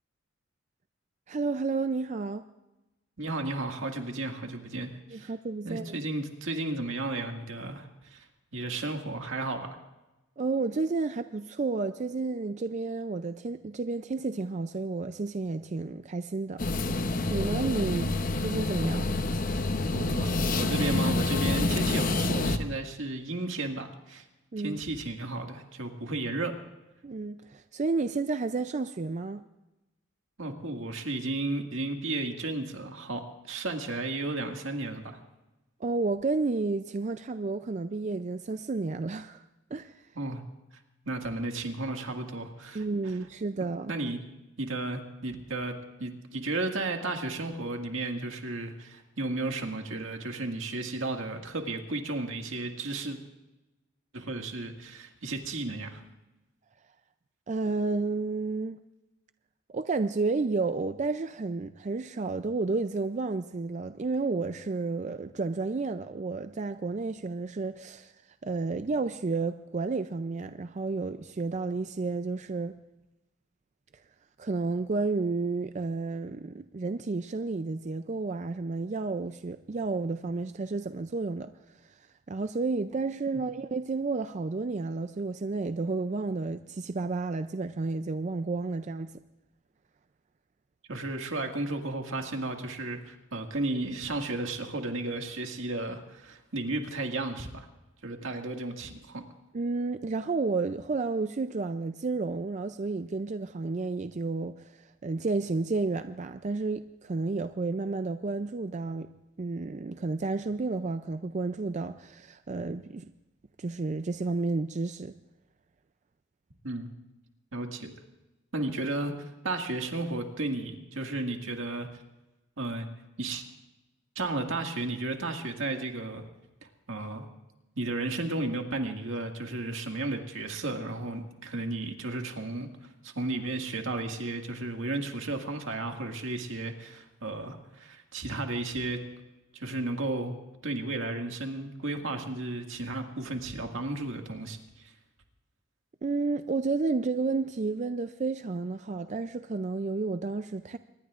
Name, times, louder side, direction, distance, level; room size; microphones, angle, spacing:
voice 1, 1.3-2.4 5.1-6.0 10.4-16.7 17.3-18.1 18.4-19.1 24.5-24.8 27.0-29.4 35.8-39.4 39.7-40.0 42.7-43.9 57.5-58.8 59.7-68.1 68.4-72.8 74.4-81.5 81.9-82.0 82.3-89.2 99.5-109.1 109.4-113.1 113.6-115.1 146.0-150.8, right 3 dB, 35° right, 0.4 m, -31 dB
voice 2, 3.2-5.3 5.6-8.3 8.5-9.8 17.9-18.3 19.9-24.2 24.6-26.5 30.4-35.2 40.2-40.4 41.0-42.8 43.9-44.2 44.6-53.2 54.1-56.0 90.9-97.7 98.0-99.2 116.6-116.9 117.5-117.9 118.5-119.1 119.4-121.9 122.6-122.9 123.2-123.4 124.2-126.2 126.9-127.3 127.8-132.7 133.0-139.0 139.5-140.4 140.6-144.9, right 2 dB, 80° right, 1.9 m, -33 dB
sound 1, 16.6-22.6, left 2 dB, 45° left, 0.8 m, -28 dB
24.0 x 20.5 x 2.5 m
head